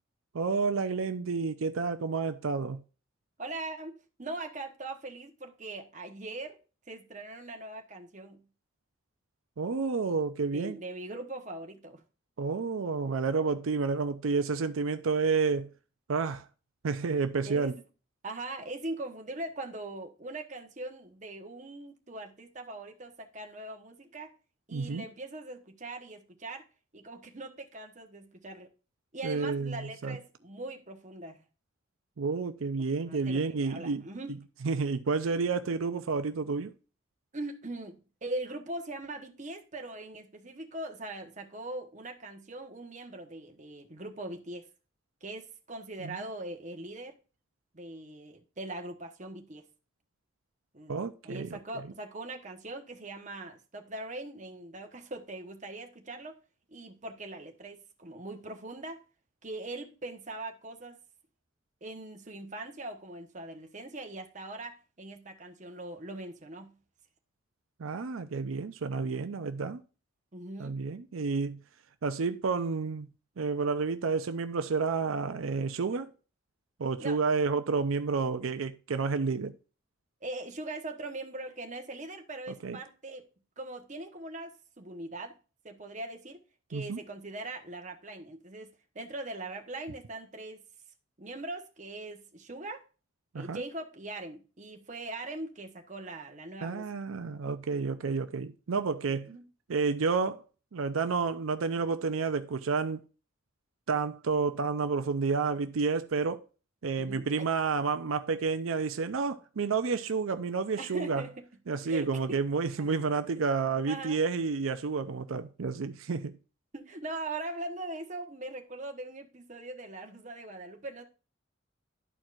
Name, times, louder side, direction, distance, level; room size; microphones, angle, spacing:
voice 1, 0.3-2.8 9.6-10.8 12.4-15.7 16.1-16.4 16.8-17.7 24.7-25.0 29.2-30.2 32.2-34.0 34.6-36.7 46.0-46.2 50.9-51.6 67.8-69.8 70.6-71.6 72.0-73.1 73.4-76.1 76.8-79.6 82.6-82.8 86.7-87.0 93.3-93.6 96.6-99.3 99.7-100.4 100.7-103.0 103.9-106.5 106.8-111.2 111.7-116.3, right 4 dB, 85° right, 0.5 m, -30 dB
voice 2, 3.4-6.6 6.9-8.4 10.5-12.0 17.4-17.8 18.2-24.3 24.7-26.6 26.9-28.7 29.1-31.4 32.8-34.4 37.3-44.7 45.2-47.2 47.7-49.7 50.7-51.0 51.2-56.4 56.7-59.0 59.4-61.0 61.8-66.8 70.3-70.8 77.0-77.2 80.2-83.3 83.6-85.4 85.6-86.4 86.7-90.6 91.2-92.8 93.3-96.9 99.3-99.5 107.0-107.5 110.8-111.4 111.8-112.4 113.9-114.2 116.7-121.0, right 2 dB, 35° right, 1.1 m, -41 dB
12.0 x 4.5 x 2.5 m
head